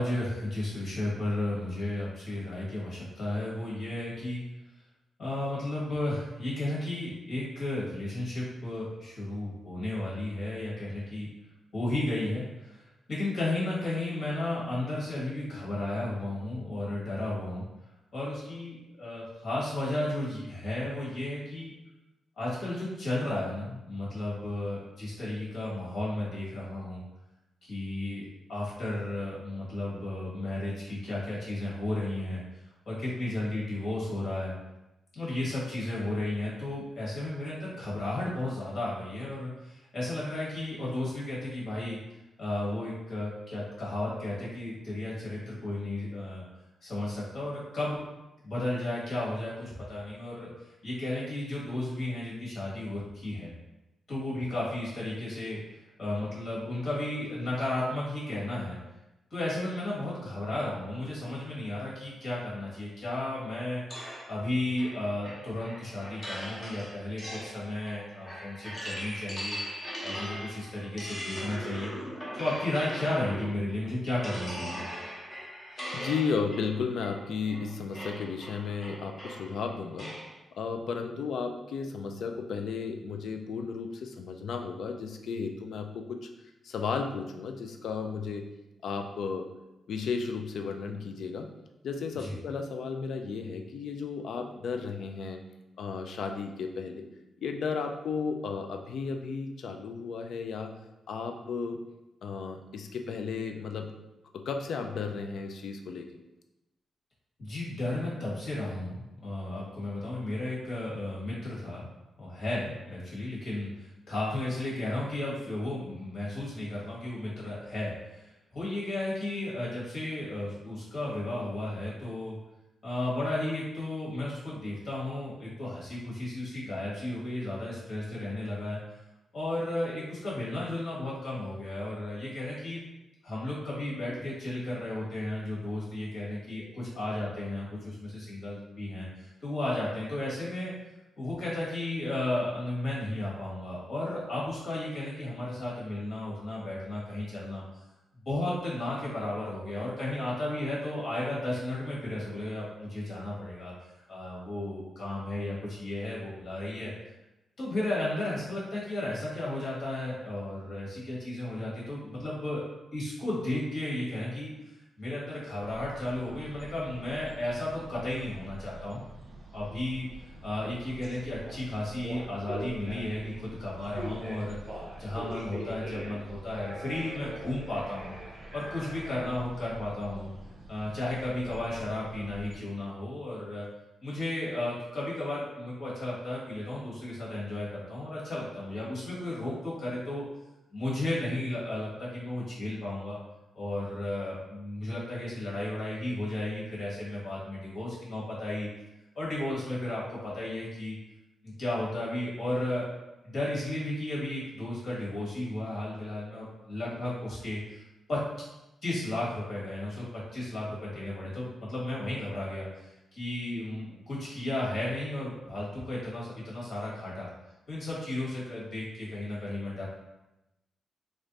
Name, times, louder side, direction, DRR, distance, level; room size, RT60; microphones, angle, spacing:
voice 1, 0.0-4.4 5.2-11.3 11.7-17.6 18.1-21.7 22.4-27.0 27.6-32.4 32.9-34.5 35.1-42.0 42.4-46.4 46.8-48.0 48.4-50.5 50.8-53.5 54.1-55.6 56.0-58.8 59.3-63.8 64.3-69.6 70.0-71.9 72.3-74.8 92.2-92.3 107.4-111.9 112.2-118.3 118.5-122.4 122.8-128.8 129.3-132.8 133.2-140.7 141.2-147.6 148.2-153.7 154.1-156.9 157.6-162.6 162.9-164.5 165.0-169.0 169.5-170.1 170.4-174.6 175.0-178.1 178.5-180.3 180.7-183.7 184.0-190.2 190.7-193.2 193.5-198.7 199.1-201.0 201.4-202.9 203.2-207.8 208.1-208.4 208.8-217.3 217.7-219.8, left 1 dB, 45° left, -6 dB, 1.4 m, -34 dB
sound 1, 63.9-73.7 74.1-80.3, equal, 15° left, 0.8 m, -40 dB
voice 2, 75.9-80.1 80.6-86.3 86.6-88.5 88.8-89.5 89.9-91.5 91.8-95.4 95.8-97.1 97.4-100.7 101.1-101.8 102.2-103.9 104.3-106.1, left 5 dB, 70° left, 5 dB, 0.4 m, -34 dB
sound 2, 165.6-182.6, right 1 dB, 45° right, 0.6 m, -48 dB
Telephone, 171.4-171.6 172.0-173.3 173.9-176.2 176.5-179.3, equal, 20° right, 1.1 m, -41 dB
3.3 x 2.6 x 3.9 m, 0.96 s
wide cardioid pair, 160°, 0 cm